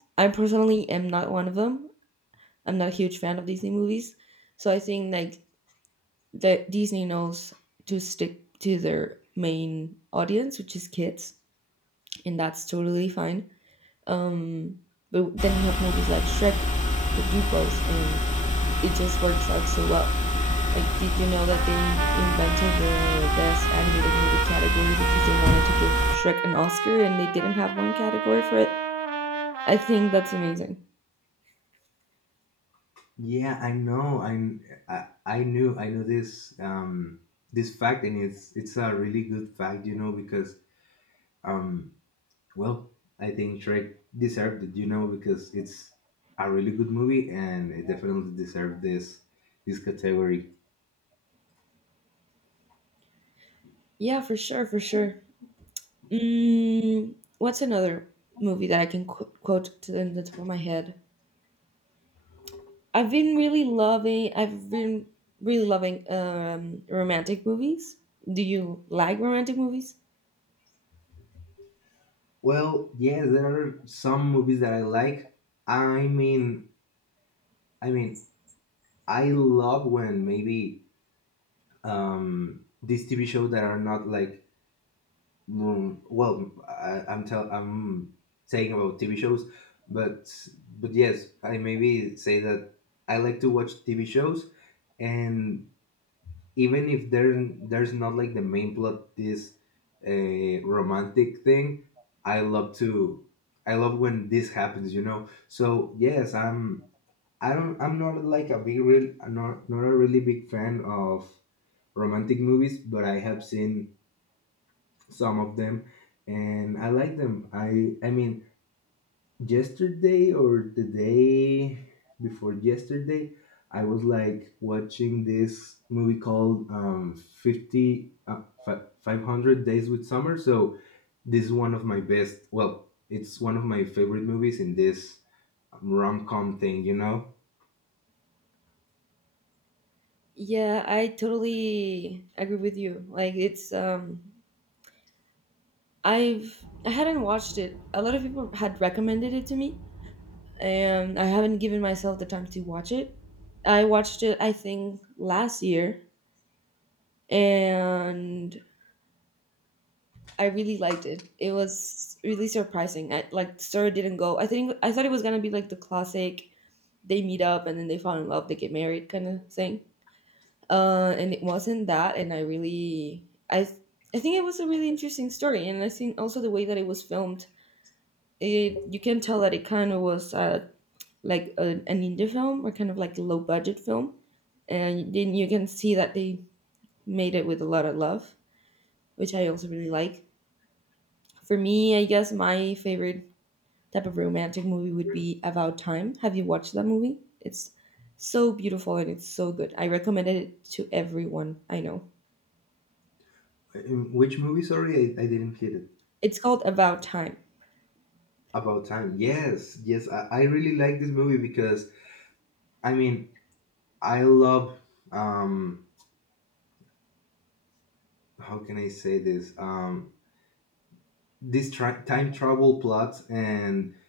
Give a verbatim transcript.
I personally am not one of them. I'm not a huge fan of Disney movies. So I think like that Disney knows to stick to their main audience, which is kids, and that's totally fine. Um, but then you have movies like Shrek, the prequels, and it just works out so well. Like, did you know that they invented the best animated movie category because they wanted to give Shrek an Oscar and they didn't have one category for it? I think that's amazing. Yeah, I know. I'm. I, I knew. I know this. Um, this fact, and it's it's a really good fact, you know, because um, well, I think Shrek deserved it, you know, because it's a really good movie, and it definitely deserved this this category. Yeah, for sure, for sure. Mm, what's another movie that I can qu- quote to the, the top of my head? I've been really loving. I've been really loving um, romantic movies. Do you like romantic movies? Well, yes, there are some movies that I like. I mean, I mean, I love when maybe um, these T V shows that are not like mm, well, I, I'm tell I'm saying about T V shows, but but yes, I maybe say that I like to watch T V shows, and even if there there's not like the main plot this uh, romantic thing, I love to I love when this happens, you know. So yes, I'm I don't I'm not like a big real I'm not not a really big fan of romantic movies, but I have seen some of them and I like them. I I mean yesterday or the day before yesterday I was like watching this movie called um fifty uh, fi- five hundred days with summer. So this is one of my best, well, it's one of my favorite movies in this rom-com thing, you know. Yeah, I totally agree with you. Like it's um I've I hadn't watched it. A lot of people had recommended it to me, and I haven't given myself the time to watch it. I watched it I think last year, and I really liked it. It was really surprising. I, like the story didn't go. I think I thought it was gonna be like the classic, they meet up and then they fall in love, they get married kind of thing. Uh, and it wasn't that. And I really, I, I think it was a really interesting story, and I think also the way that it was filmed, it you can tell that it kind of was uh, like a, an indie film or kind of like a low budget film, and then you can see that they made it with a lot of love, which I also really like. For me, I guess my favorite type of romantic movie would be About Time. Have you watched that movie? It's so beautiful and it's so good. I recommended it to everyone I know. In which movie? Sorry, I, I didn't hit it. It's called About Time. About time. Yes, yes. I, I really like this movie because I mean I love um how can I say this? Um these tra- time travel plots and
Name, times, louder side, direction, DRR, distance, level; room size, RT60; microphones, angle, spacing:
voice 1, 0.0-1.9 2.7-4.1 4.6-5.3 6.3-7.5 7.9-8.3 8.6-9.1 9.4-11.3 12.2-13.4 14.1-14.7 15.1-16.6 17.1-18.2 18.8-20.1 20.7-28.7 29.7-30.8 47.8-48.0 54.0-55.1 56.1-57.1 57.4-58.0 58.4-60.9 62.9-65.1 65.4-67.9 68.3-69.9 128.6-128.7 140.4-144.2 146.0-149.7 150.6-153.1 153.6-155.9 157.3-158.6 160.4-161.9 162.2-166.3 167.0-169.8 170.7-173.2 173.5-173.7 174.1-177.4 178.4-180.6 181.2-184.1 184.7-186.4 187.1-188.2 189.2-190.1 191.5-193.2 193.9-197.2 197.4-197.7 198.2-202.0 206.2-207.4, right 2 dB, 15° right, 10 dB, 0.9 m, -26 dB
sound 1, 15.4-26.2, left 1 dB, 15° left, 1.7 m, -25 dB
Trumpet, 21.5-30.6, right 7 dB, 90° right, 0.6 m, -28 dB
voice 2, 33.2-37.1 37.5-40.5 41.4-41.8 42.6-42.8 43.2-43.9 44.1-45.9 46.4-49.2 49.7-50.4 54.9-55.0 62.4-62.6 72.4-75.2 75.7-76.6 77.8-78.1 79.1-80.7 81.8-84.3 85.5-88.1 88.5-92.6 93.1-94.4 95.0-95.6 96.6-99.5 100.0-101.8 102.2-103.2 103.7-106.8 107.4-111.3 112.0-113.8 115.1-116.0 116.3-118.4 119.4-121.8 122.2-123.3 123.7-128.0 128.3-128.4 128.7-130.7 131.3-132.8 133.1-135.1 135.8-137.2 178.6-178.9 195.0-195.2 203.7-205.8 208.5-212.3 212.8-213.2 214.0-214.7 215.1-215.8 218.4-220.0 221.4-223.9, left 4 dB, 60° left, 0 dB, 1.1 m, -26 dB
sound 2, 146.6-154.3, right 2 dB, 70° right, 2.6 m, -46 dB
10.5 x 4.6 x 4.5 m, 0.36 s
wide cardioid pair, 50°, 41 cm